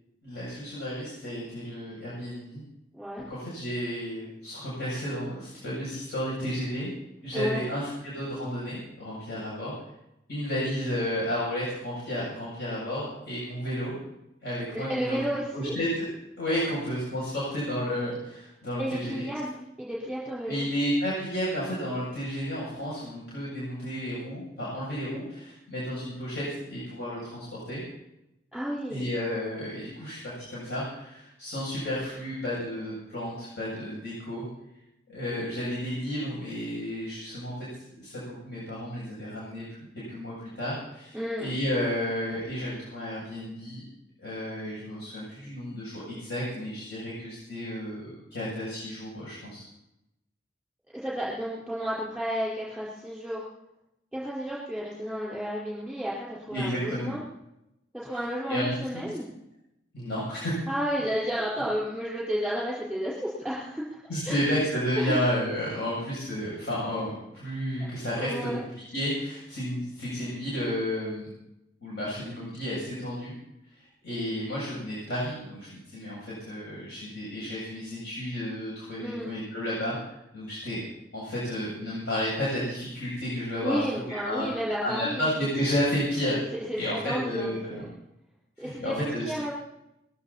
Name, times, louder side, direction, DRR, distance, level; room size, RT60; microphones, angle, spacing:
voice 1, 0.2-2.6 3.3-6.9 7.2-9.7 10.3-14.0 14.4-15.9 16.4-19.2 20.5-27.8 28.9-34.4 35.1-37.5 38.0-39.7 40.0-43.8 44.2-49.6 56.5-57.1 58.5-59.0 59.9-60.5 64.1-68.5 68.9-71.3 71.8-73.3 74.0-80.0 80.3-80.8 81.1-83.8 84.1-84.5 84.8-86.4 86.8-87.8 88.6-89.3, equal, 60° left, -7 dB, 7.9 m, -32 dB
voice 2, 7.3-7.7 14.7-15.7 16.5-16.7 18.8-20.6 28.5-29.1 41.1-41.5 50.9-53.4 54.1-57.2 57.9-59.3 60.7-64.0 64.2-64.4 65.0-65.2 68.2-68.6 79.0-79.3 83.6-85.3 86.7-87.8 88.6-89.5, equal, ahead, -7 dB, 4.7 m, -32 dB
20.0 x 16.5 x 4.3 m, 0.85 s
head